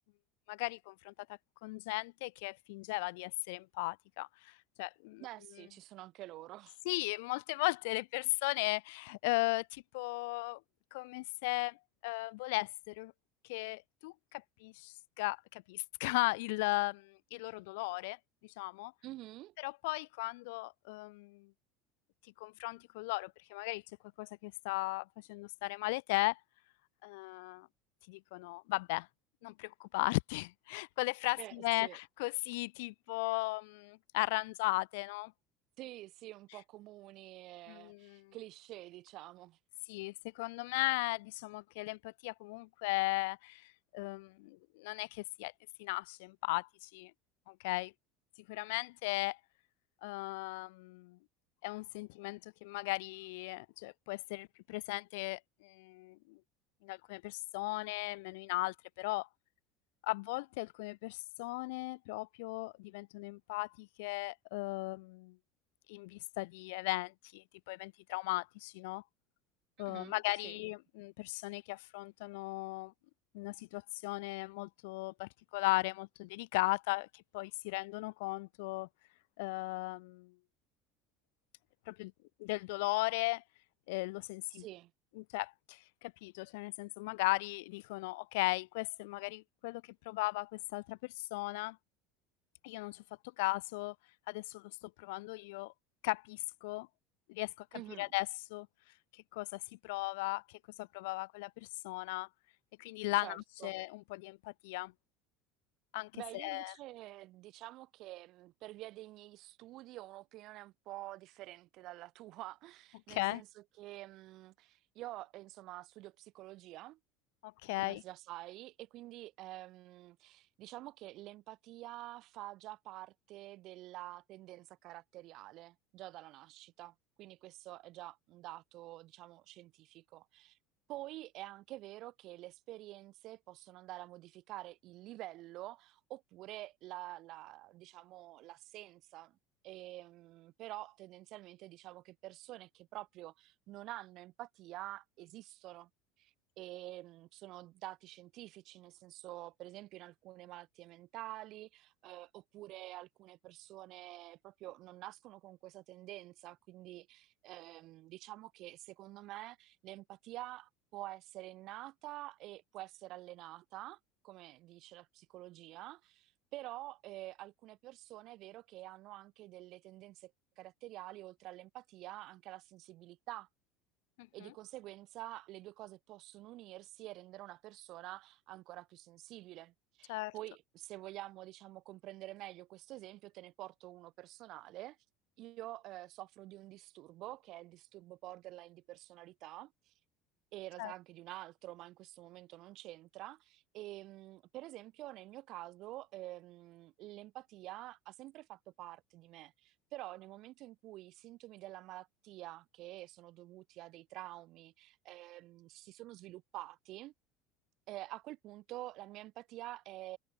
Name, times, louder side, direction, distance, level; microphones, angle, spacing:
voice 1, 0.5-5.2 6.9-10.6 10.9-13.1 13.5-18.2 18.4-18.9 19.6-21.5 22.4-23.8 24.2-26.4 27.0-27.7 28.1-29.1 29.4-35.3 37.7-38.3 39.9-45.5 45.8-47.1 47.5-47.9 48.5-49.4 50.0-51.2 51.6-56.4 56.8-59.3 60.0-65.4 65.9-69.0 69.8-72.9 73.3-78.9 79.4-80.3 81.9-82.1 82.4-83.4 83.9-84.6 85.2-91.8 92.6-93.0 93.4-93.9 94.3-94.7 95.0-95.7 96.0-96.9 97.3-98.7 99.3-100.4 100.8-102.3 102.8-104.9 105.9-106.7 113.1-113.4 117.4-118.0 174.2-174.3 180.1-180.3 190.8-190.9, left 23 dB, 85° left, 0.5 m, -37 dB
voice 2, 5.2-6.8 19.0-19.5 31.4-32.0 35.8-39.6 69.8-70.6 84.5-84.9 97.7-98.1 103.2-103.8 106.1-117.0 117.8-130.6 130.9-139.4 139.6-145.9 146.2-164.0 164.2-173.5 174.3-185.0 185.4-189.9 190.5-207.1 207.9-210.2, right 17 dB, 45° right, 1.3 m, -48 dB
cardioid pair, 165°, 0 cm